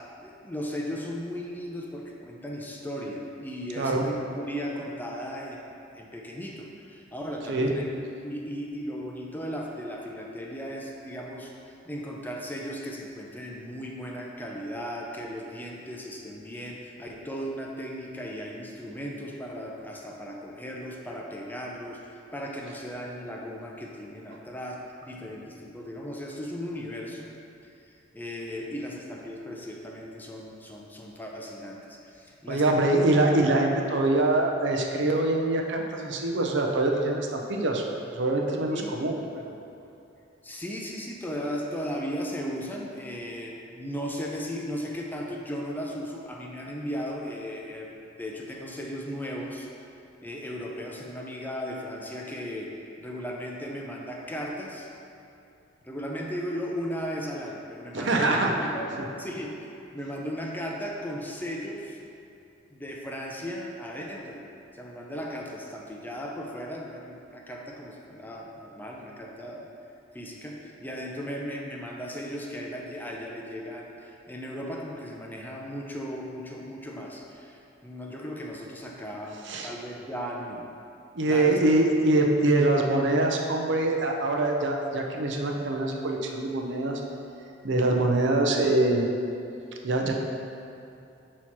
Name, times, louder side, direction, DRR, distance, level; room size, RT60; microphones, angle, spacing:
voice 1, 0.2-7.9 8.2-27.3 27.8-33.0 38.7-39.0 40.4-47.9 48.2-49.7 50.2-52.7 53.0-54.9 55.8-58.9 59.2-62.0 62.7-64.4 64.7-69.6 70.1-80.6 81.2-81.6, equal, 10° left, -1 dB, 0.5 m, -36 dB
voice 2, 3.8-4.1 7.5-7.7 32.5-39.1 39.4-39.5 57.9-58.5 59.0-59.1 79.4-79.7 81.1-87.0 87.6-89.1 89.8-90.1, right 2 dB, 65° right, 1 dB, 0.7 m, -24 dB
4.6 x 4.3 x 5.8 m, 2.7 s
head